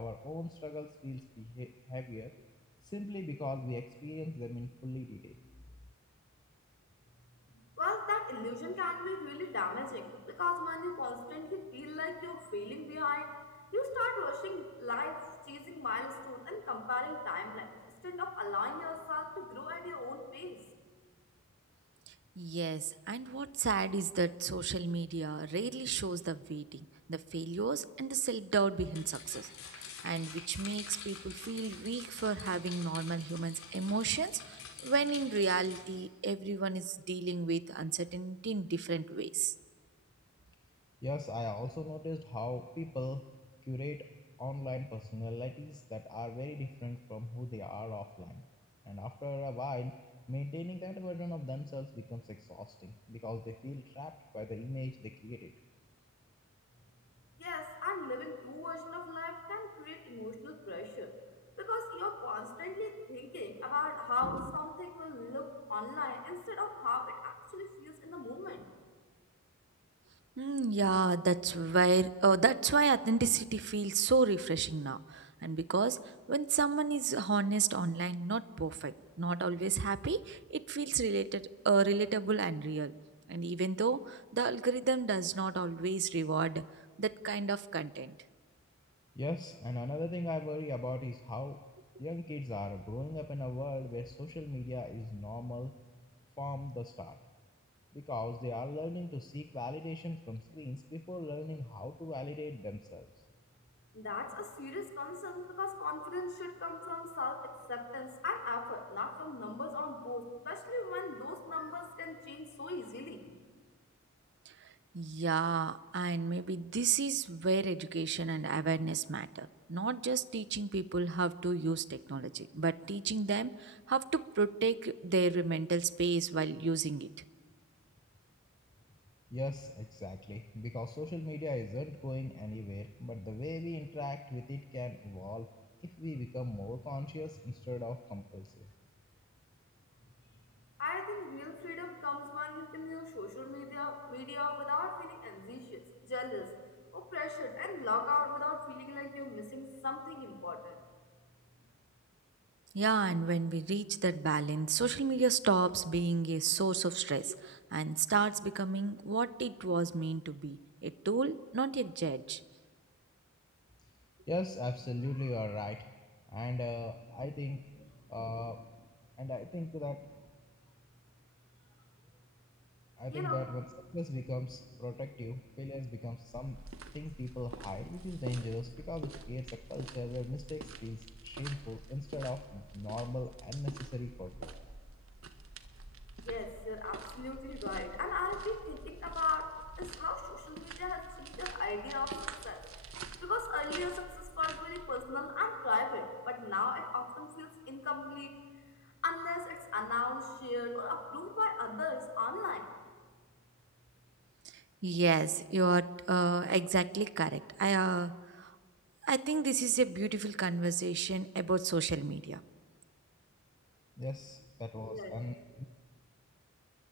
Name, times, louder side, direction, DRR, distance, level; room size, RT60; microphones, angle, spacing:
voice 1, 0.0-2.3 2.8-5.4 41.0-43.3 43.6-44.1 44.4-48.5 48.8-50.0 50.3-55.5 89.2-91.6 92.0-95.7 96.4-97.2 97.9-103.1 129.3-135.5 135.8-138.7 164.3-165.9 166.3-168.6 169.2-170.0 173.0-173.6 173.9-176.6 176.9-184.5 214.0-215.6, left 1 dB, 20° left, 7 dB, 0.8 m, -40 dB
voice 2, 7.8-13.4 13.7-17.8 18.0-20.6 57.4-61.1 61.6-68.6 103.9-113.3 140.8-146.5 146.9-150.8 173.1-173.4 186.2-192.7 193.2-198.4 199.0-202.7 214.8-215.1, left 4 dB, 50° left, 5 dB, 3.3 m, -37 dB
voice 3, 22.4-26.8 27.1-39.5 64.2-64.4 70.4-76.0 76.3-82.9 83.3-86.6 87.0-88.2 114.9-127.1 152.7-162.4 204.8-208.5 209.0-212.4, right 4 dB, 55° right, 17 dB, 0.7 m, -32 dB
sound 1, 28.8-36.0, left 7 dB, 85° left, 4.9 m, -48 dB
sound 2, 176.3-195.1, right 3 dB, 90° right, 1.6 m, -48 dB
30.0 x 21.5 x 9.0 m, 1.4 s
head